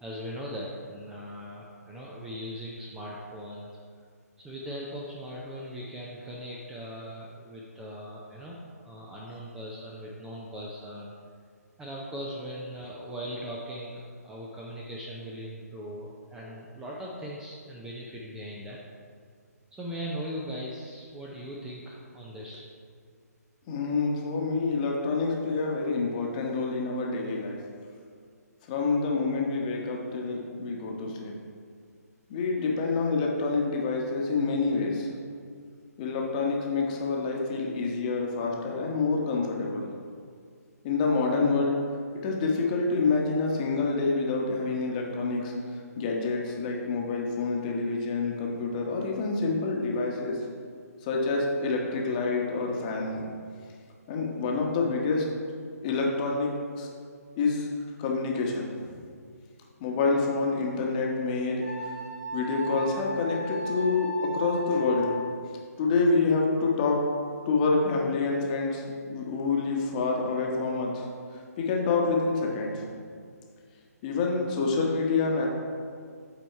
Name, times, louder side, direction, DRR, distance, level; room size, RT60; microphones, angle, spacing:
voice 1, 0.0-3.7 4.4-8.6 8.8-11.1 11.8-18.8 19.7-22.7, equal, 5° right, -4 dB, 0.5 m, -39 dB
voice 2, 23.7-27.6 28.7-31.3 32.3-35.1 36.0-39.9 40.8-41.8 42.2-50.4 51.0-53.3 54.1-55.2 55.8-56.5 56.8-56.9 57.4-57.7 58.0-59.0 59.8-61.7 62.3-65.1 65.8-67.0 67.5-71.1 71.6-72.8 74.0-75.5, left 4 dB, 25° left, -1 dB, 1.0 m, -27 dB
Wind instrument woodwind instrument, 61.6-65.4, left 1 dB, 25° right, 1.5 m, -36 dB
8.0 x 4.0 x 4.5 m, 2.1 s
figure-of-eight pair, 140°, 9 cm